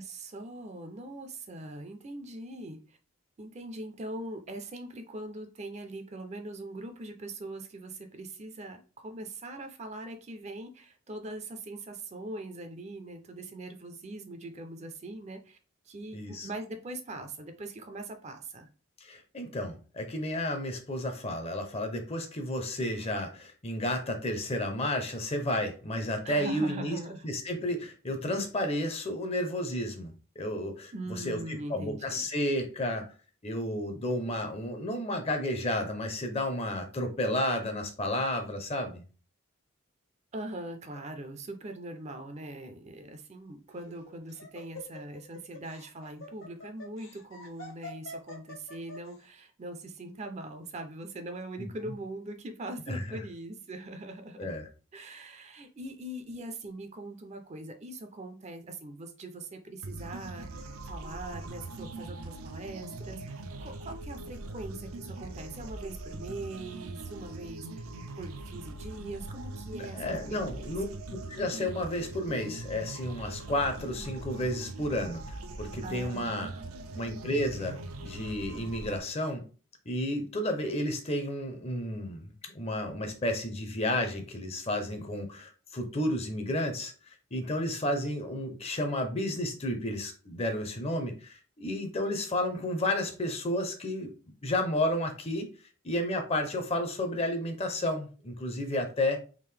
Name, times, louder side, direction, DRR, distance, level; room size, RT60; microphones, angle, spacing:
voice 1, 0.0-3.0 3.4-15.6 15.8-18.7 26.2-27.3 30.9-32.3 40.3-54.5 54.9-70.7 75.8-76.7, right 2 dB, 30° right, 7 dB, 0.4 m, -42 dB
voice 2, 16.1-16.5 19.0-27.0 27.2-33.1 33.4-39.0 51.6-51.7 52.9-53.0 54.4-54.6 69.9-70.8 71.3-76.5 76.9-79.4 79.9-94.1 94.4-95.5 95.8-99.2, left 1 dB, 30° left, 6 dB, 0.6 m, -32 dB
Laughter, 43.7-49.1, left 2 dB, 75° left, 1.3 m, -45 dB
sound 1, 59.8-79.0, right 2 dB, 85° right, 0.5 m, -42 dB
3.7 x 2.5 x 3.2 m, 0.36 s
head